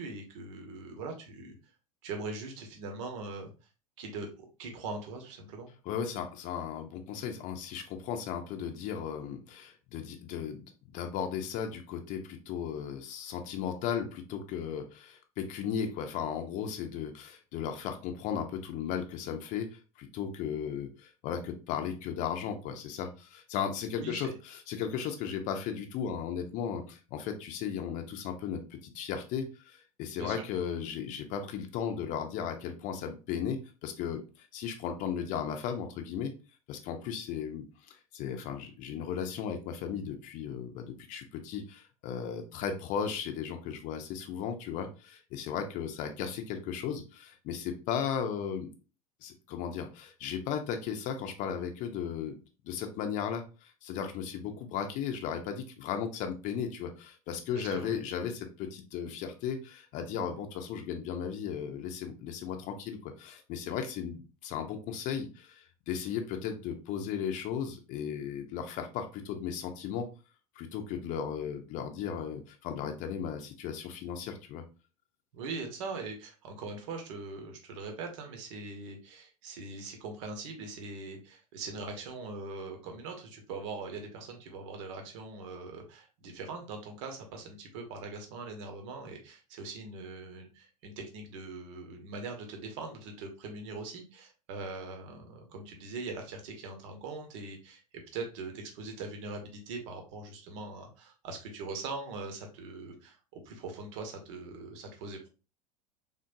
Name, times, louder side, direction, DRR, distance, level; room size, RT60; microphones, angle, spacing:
voice 1, 0.0-1.5 2.0-3.5 4.0-4.3 4.6-5.7 24.0-24.3 30.2-30.4 57.5-58.0 75.3-97.8 98.1-105.3, right 3 dB, 60° right, 3 dB, 1.0 m, -41 dB
voice 2, 5.9-10.6 10.9-36.3 36.7-48.7 49.2-52.4 52.6-70.1 70.6-74.6, left 8 dB, 45° left, 5 dB, 0.7 m, -36 dB
3.6 x 2.5 x 2.6 m, 0.32 s
figure-of-eight pair, 80°, 19 cm